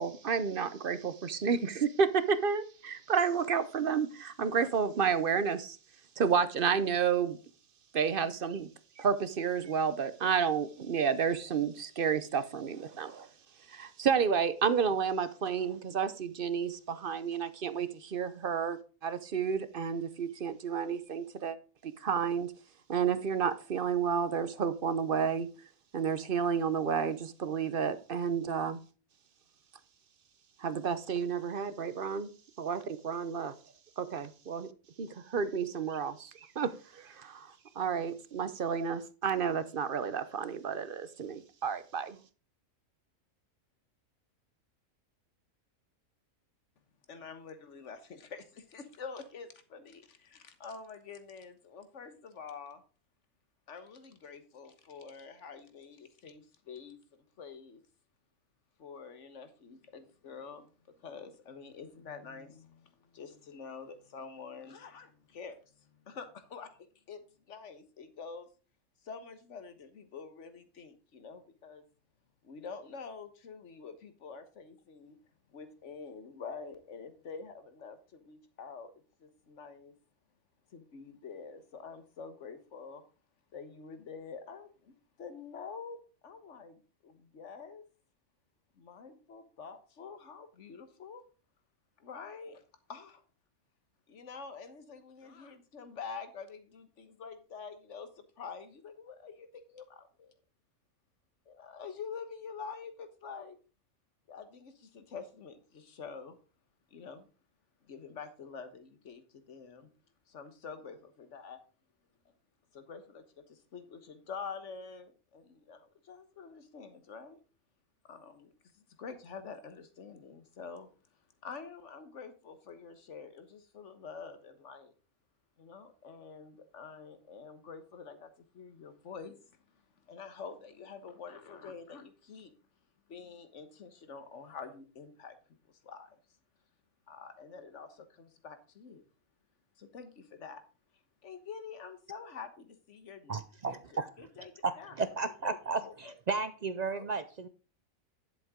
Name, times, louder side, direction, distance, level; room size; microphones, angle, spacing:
voice 1, 0.0-5.8 6.2-7.4 7.9-8.7 9.0-13.3 13.7-21.6 21.8-22.5 22.9-25.5 25.9-28.8 30.6-32.3 32.6-33.5 34.0-34.7 35.0-42.2, right 6 dB, 50° right, 0.8 m, -31 dB
voice 2, 47.1-52.8 53.7-57.8 58.8-60.7 61.0-66.7 67.1-67.2 67.5-68.5 69.0-71.8 72.4-75.2 75.5-78.9 79.2-79.9 80.7-83.0 83.5-87.8 88.8-91.2 92.0-92.6 92.9-93.2 94.1-100.3 101.5-103.6 104.3-106.4 106.9-107.3 107.8-109.9 110.3-111.6 112.7-117.4 118.1-120.9 121.4-124.9 125.6-128.3 128.5-132.5 133.1-135.4 135.8-136.2 137.1-139.0 139.8-140.6 141.2-143.4 143.7-144.9 145.4-145.6 145.8-146.1 146.6-147.2, left 5 dB, 60° left, 1.6 m, -47 dB
voice 3, 143.3-144.1 144.6-147.5, right 4 dB, 70° right, 0.4 m, -34 dB
11.0 x 7.3 x 3.7 m
omnidirectional pair, 1.4 m